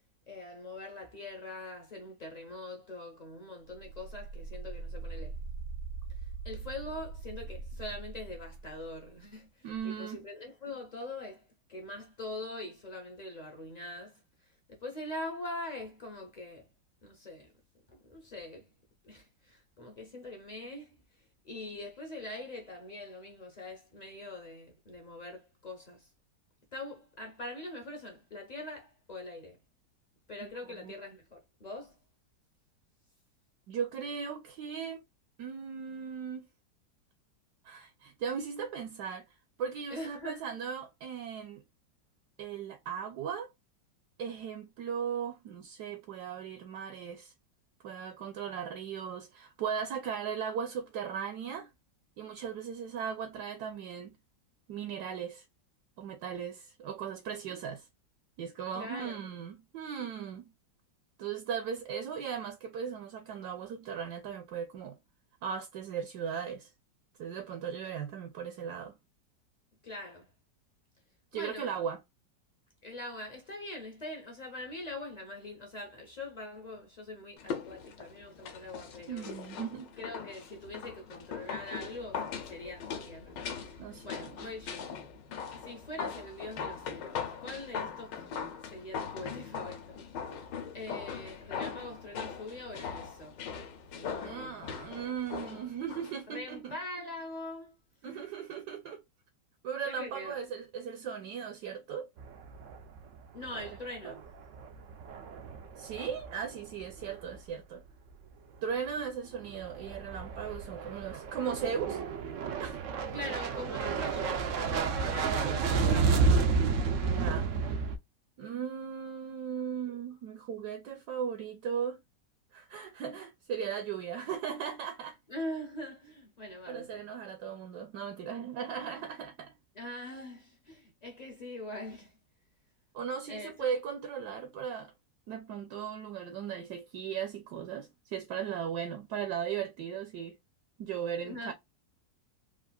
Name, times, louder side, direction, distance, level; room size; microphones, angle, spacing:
voice 1, 0.3-5.4 6.4-14.2 14.7-16.7 17.0-17.5 17.9-18.7 19.0-20.9 21.4-26.1 26.7-29.6 30.3-32.0 39.9-40.4 58.7-59.2 69.8-70.3 71.3-71.7 72.8-79.3 80.0-83.4 83.7-84.9 85.5-88.2 88.7-90.0 90.7-93.4 93.9-94.7 96.3-98.3 99.8-100.4 103.3-104.2 113.1-116.3 125.3-127.0 129.7-132.2 133.3-133.7 141.2-141.5, left 1 dB, 45° left, 0.5 m, -43 dB
sound 1, 3.6-9.2 9.7-9.8, right 4 dB, 65° left, 1.2 m, -41 dB
voice 2, 9.6-10.2 30.7-30.9 33.7-35.0 35.4-36.5 37.6-39.2 39.6-41.6 42.4-43.5 44.2-47.3 47.8-51.7 52.2-54.2 54.7-55.4 56.0-57.9 58.4-60.4 61.2-65.0 65.4-66.7 67.2-68.9 71.3-72.0 79.1-79.9 83.8-84.3 94.2-96.8 98.0-99.0 99.6-102.1 103.6-103.7 104.0-104.2 105.8-107.8 108.6-112.0 112.6-112.8 115.0-115.6 117.0-117.5 118.4-122.0 122.5-125.2 126.7-129.5 132.9-134.9 135.3-140.3 140.8-141.5, right 7 dB, 75° right, 1.1 m, -37 dB
sound 2, 77.4-96.2 96.5-96.6, left 6 dB, 80° left, 1.3 m, -40 dB
sound 3, 102.2-103.1 103.4-103.8 104.2-106.6 106.9-107.4 109.4-118.0, right 5 dB, 90° right, 0.6 m, -31 dB
3.7 x 2.4 x 2.2 m
omnidirectional pair, 1.9 m